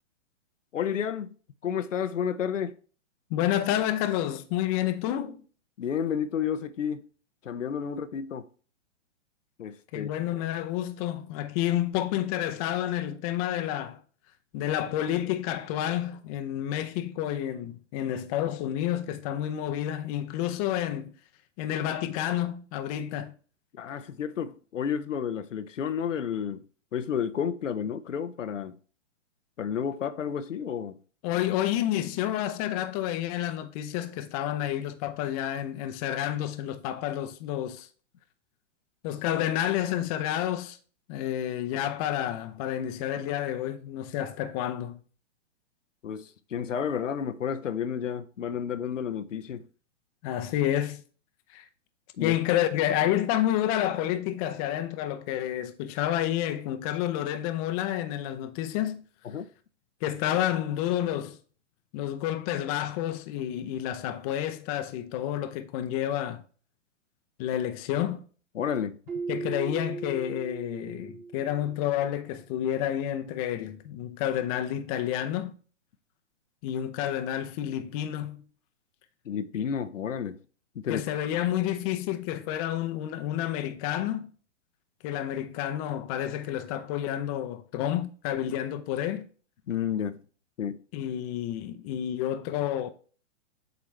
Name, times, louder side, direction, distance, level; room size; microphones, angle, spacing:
voice 1, 0.7-1.3 1.6-2.8 5.8-7.0 7.4-8.5 9.6-10.1 23.7-26.6 26.9-28.8 29.6-31.0 46.0-49.6 52.2-52.4 59.2-59.5 68.5-69.0 79.2-80.4 80.7-81.0 89.7-90.2 90.6-90.8, left 8 dB, 90° left, 0.9 m, -31 dB
voice 2, 3.3-5.4 9.9-14.0 14.5-21.1 21.6-23.3 31.2-37.9 39.0-40.8 41.1-45.0 50.2-51.0 51.5-51.6 52.2-59.0 60.0-61.4 61.9-66.4 67.4-68.2 69.3-75.5 76.6-78.4 80.9-84.3 85.0-89.3 90.9-92.9, left 12 dB, 30° left, 0.7 m, -29 dB
Keyboard (musical), 69.1-71.9, right 4 dB, 25° right, 1.9 m, -37 dB
8.0 x 4.7 x 3.3 m
hypercardioid pair, 140°, 37 cm